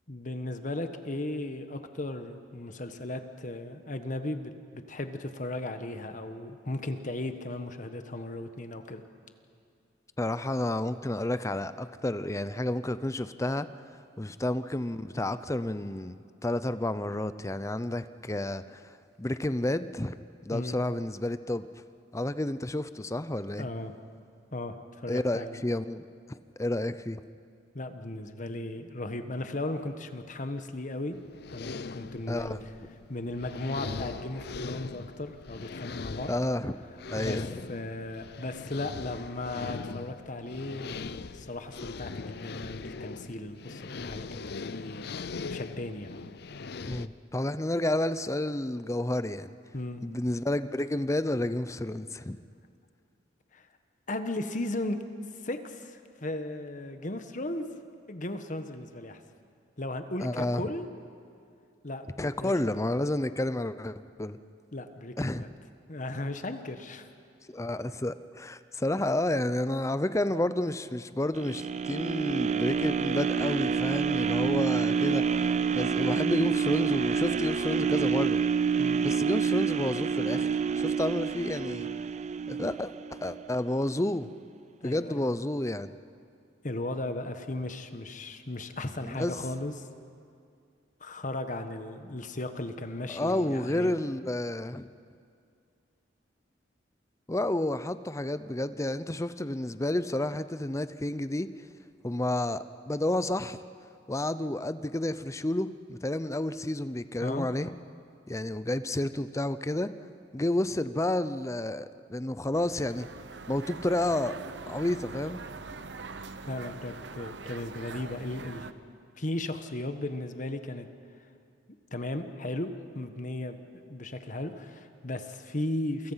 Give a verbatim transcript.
بالنسبة لك ايه اكتر مسلسلات اجنبي بت- بتحب تتفرج عليها او ممكن تعيد كمان مشاهدتها مرة واتنين او كده؟ صراحة أنا ممكن أقولك على أكتر يعني حاجة ممكن أكون شفتها وشفتها ممكن بتاع أكتر من تلات أربع مرات. يعني عندك بريكنج باد، ده بصراحة امم. بالنسبة لي التوب. أعتقد أنت شفته صح ولا إيه؟ اه. اه إيه اتفرجت رأيك فيه يا عليه. عمو؟ إيه رأيك فيه؟ لا بالنسبة لي رهيب. انا في الاول ما كنتش متحمس ليه قوي. تمام، كنت من ال... آه. من المجموعة بتاعت جيم اوف ثرونز اكتر، او بيتخانقوا مع بعض. آه. أيوه. بس آه، بس لا، لما اتفرجت عليه الصراحة استمتعت جدا يعني بالتمثيل، القصة كلها كانت فيه شداني يعني. مم. طب احنا نرجع بقى للسؤال الجوهري يعني، مم. بالنسبة لك بريكنج باد ولا جيم اوف ثرونز؟ قبل سيزون ستة في جيم اوف ثرونز، جيم اوف ثرونز بالنسبة لي احسن. لو هنقول آه. ككل، لا بريك ككل، ما هو لازم نتكلم على الكل. لا بريكنج باد. مش هنكر. آه، س- صراحة اه يعني انا على فكرة انا برضو مش مش برضو مش تيم بريكنج باد قوي، فاهم اللي هو كده. بس بحب جيم اوف ثرونز وشفت جيم اوف ثرونز كذا مرة. مم. بس جيم اوف ثرونز بوظوه في الاخر، شفت عملوا فيه يعني. لا، آه، بوظوه، بجد ايوه، بوظوه يعني. الوضع بقى فيه مش مش مش احسن حاجة بس خالص. خرج عن ال- السياق اللي كان اه ماشي وغير عليه. ال آه، واو وحطوا حاجات بجد يعني. انت شفت بالنسبة لي بصراحة حتة النايت كينج دي، هما بدأوها صح وقعدوا قد كده يفرشوا له بطريقة من أول سيزون بيتكلموا اه. عليه يعني، وجايب سيرته بتاعه وكده. جه وصل بقى ل- لأنه خلاص يعني موتوه بطريقة عبيطة، فاهم. لا لا بجد كانت غريبة. ال... ال... في شخصيات بالنسبة لي كانت تمام، حلو، مبنية ب- بشكل حلو. بس في في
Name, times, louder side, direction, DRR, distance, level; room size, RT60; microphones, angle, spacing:
voice 1, 0.1-9.0 20.5-20.8 23.6-23.9 24.5-25.6 27.7-31.2 31.5-32.6 33.1-36.3 37.1-37.4 37.7-45.1 45.5-46.2 49.7-50.0 53.5-53.7 54.1-55.0 55.4-57.7 58.1-59.2 59.8-60.9 61.8-62.8 64.7-65.5 65.9-67.1 78.8-79.0 81.8-82.0 84.8-85.4 86.6-89.9 91.0-94.0 107.2-107.5 116.4-118.7 119.2-120.9 121.9-123.6 123.9-126.1, left 2 dB, 45° left, 8 dB, 1.4 m, -36 dB
voice 2, 10.2-13.7 14.2-20.2 20.4-21.7 22.1-23.7 25.1-26.1 26.6-27.2 32.3-32.6 36.3-36.8 37.1-37.5 46.8-49.5 50.0-52.4 60.2-60.6 62.2-64.4 65.2-65.5 67.5-75.4 75.7-78.4 79.0-81.9 82.5-84.3 84.8-85.9 89.0-89.4 93.1-94.9 97.3-101.5 102.0-103.6 104.1-107.7 108.3-109.9 110.3-113.1 113.5-114.4 114.7-115.4, left 1 dB, 15° left, 13 dB, 0.6 m, -30 dB
sound 1, 31.1-47.1, left 4 dB, 60° left, 0.5 m, -40 dB
sound 2, 71.3-83.4 83.9-84.0, right 6 dB, 40° right, 0.6 m, -28 dB
sound 3, 112.5-118.7, right 4 dB, 70° right, 0.9 m, -43 dB
28.0 x 25.0 x 5.8 m, 2.3 s
head